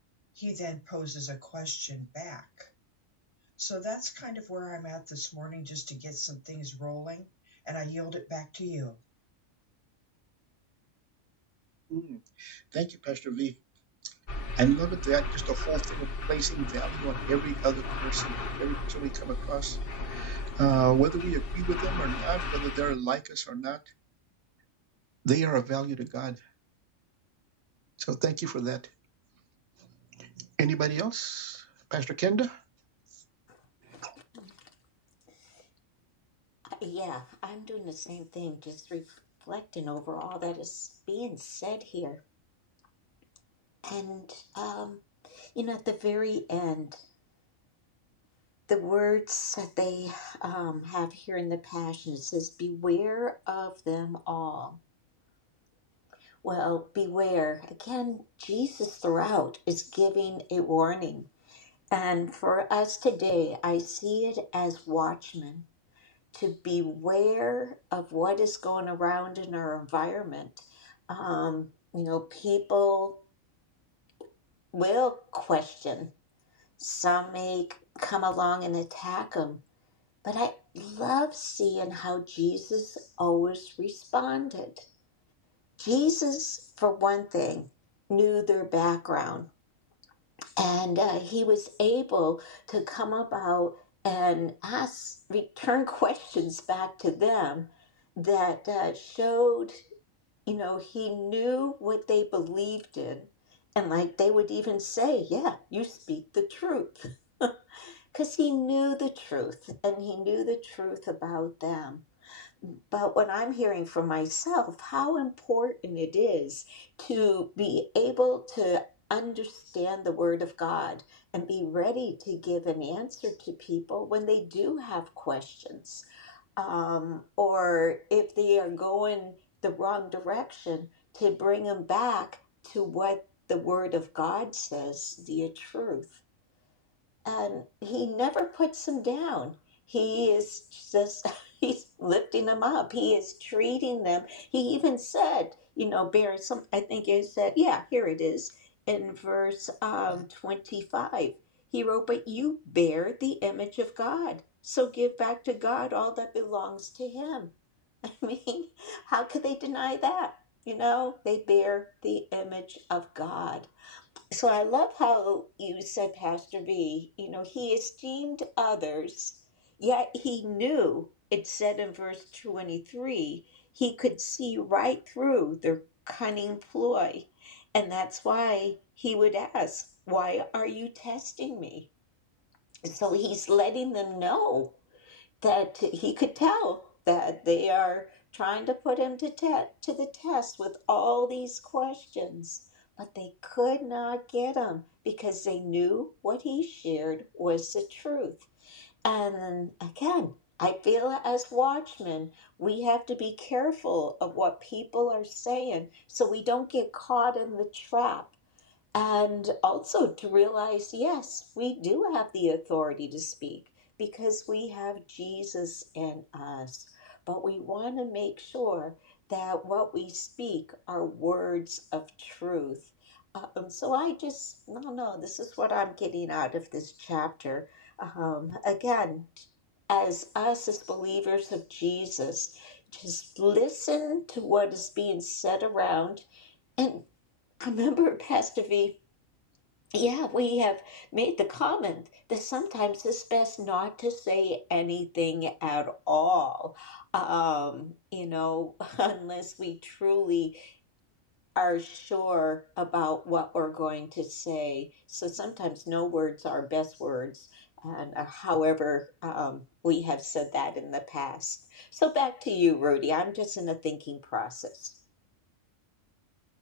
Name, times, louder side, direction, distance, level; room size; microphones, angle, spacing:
voice 1, 0.3-2.7 3.6-9.0, left 1 dB, 25° left, 1.1 m, -37 dB
voice 2, 11.9-13.5 14.0-14.1 14.6-18.3 18.6-19.8 20.0-23.8 25.2-26.4 28.0-28.8 30.2-32.6 34.0-34.1, right 8 dB, 65° right, 0.8 m, -30 dB
sound 1, 14.3-22.9, left 2 dB, 50° left, 0.9 m, -34 dB
voice 3, 36.8-39.0 39.5-42.2 43.8-45.0 45.3-47.0 48.7-54.8 56.4-61.2 61.5-61.6 61.9-65.6 66.3-70.5 70.8-71.7 71.9-73.2 74.7-76.1 76.8-77.7 78.0-79.6 80.2-84.9 85.8-87.6 88.1-89.5 90.6-97.7 98.2-99.8 100.5-103.3 103.8-107.1 107.4-121.0 121.3-129.3 129.6-130.9 131.1-132.3 132.6-133.2 133.5-136.0 137.2-139.5 139.9-148.5 148.9-151.3 151.7-157.5 158.0-160.4 160.7-164.0 164.3-169.3 169.8-171.1 171.3-173.4 173.8-181.8 182.8-184.7 185.1-192.6 193.0-198.3 198.7-200.3 200.6-208.2 208.9-213.6 214.0-218.9 219.3-222.8 223.3-227.6 228.0-229.4 229.9-236.5 236.8-237.0 237.6-238.9 239.9-242.0 242.3-250.7 251.6-264.9, left 4 dB, 85° left, 1.5 m, -29 dB
6.5 x 5.2 x 2.8 m
omnidirectional pair, 1.4 m